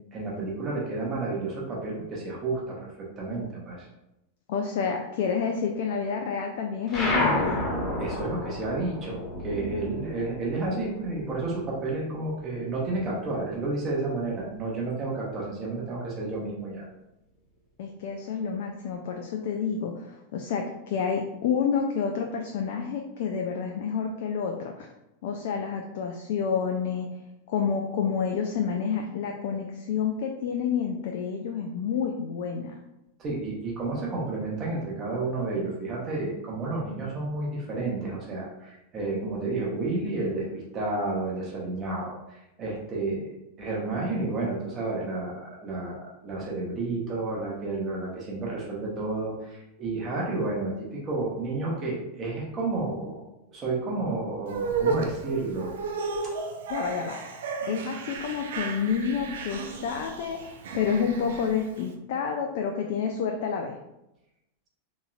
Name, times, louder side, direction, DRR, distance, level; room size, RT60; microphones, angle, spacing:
voice 1, 0.1-3.9 8.0-16.9 33.2-43.3 43.6-53.2 53.5-55.7 56.2-56.3, right 3 dB, 30° right, -4 dB, 1.0 m, -31 dB
voice 2, 4.5-7.6 17.8-24.9 25.2-27.1 27.5-32.7 56.7-57.1 57.7-60.4 60.7-63.8, left 6 dB, 50° left, 2 dB, 0.3 m, -29 dB
sound 1, 6.9-11.8 12.1-13.5, left 1 dB, 25° left, 1.1 m, -31 dB
sound 2, 54.5-61.9, right 4 dB, 60° right, 0.4 m, -33 dB
3.7 x 2.9 x 2.3 m, 0.89 s
figure-of-eight pair, 90°, 0 cm